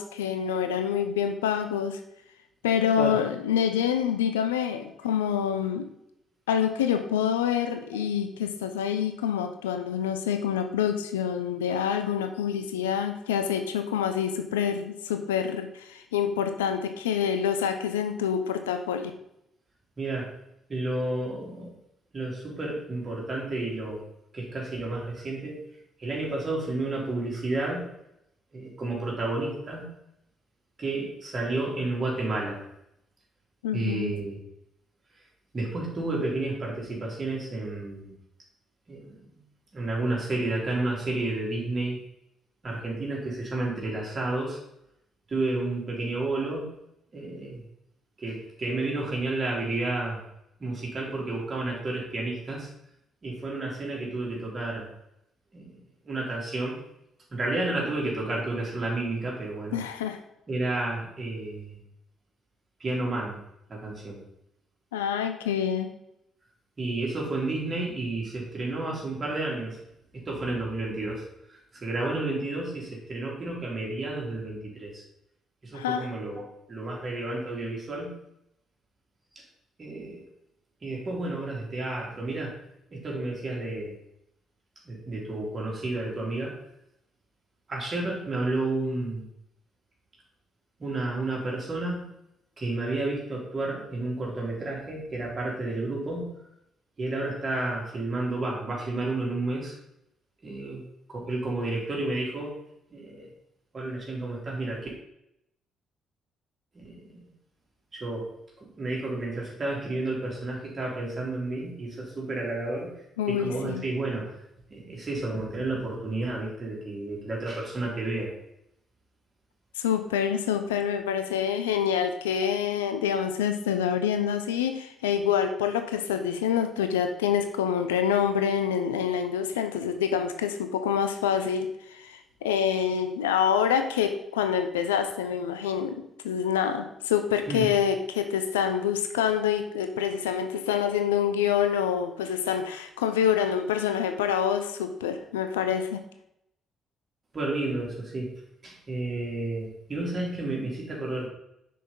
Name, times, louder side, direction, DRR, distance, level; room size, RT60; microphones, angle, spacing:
voice 1, 0.0-2.0 2.6-5.9 6.5-19.1 33.6-34.1 59.7-60.2 64.9-65.9 75.7-76.1 113.2-113.8 119.8-136.0 136.2-146.0, left 8 dB, 80° left, 8 dB, 0.5 m, -26 dB
voice 2, 20.0-20.3 20.7-21.8 22.1-24.0 24.3-25.6 26.0-27.9 28.5-29.8 30.8-32.6 33.7-34.4 35.5-38.1 38.9-39.4 39.7-42.0 42.6-44.6 45.3-46.7 47.1-47.6 48.2-50.2 50.6-52.7 53.2-54.9 55.5-55.8 56.0-56.8 57.3-59.8 60.5-61.8 62.8-63.4 63.7-64.2 66.8-69.8 70.1-75.0 75.6-78.1 79.8-80.2 80.8-82.5 82.9-84.0 84.8-86.5 87.7-89.2 90.8-92.1 92.6-96.3 97.0-99.7 100.4-100.8 101.1-102.5 102.9-103.3 103.7-104.9 106.7-107.2 107.9-108.3 108.6-112.9 113.3-114.3 114.7-118.3 137.5-137.7 147.3-148.3 148.6-151.3, right 2 dB, 35° right, -3 dB, 3.1 m, -31 dB
5.9 x 5.1 x 5.2 m, 0.80 s
figure-of-eight pair, 45°, 0 cm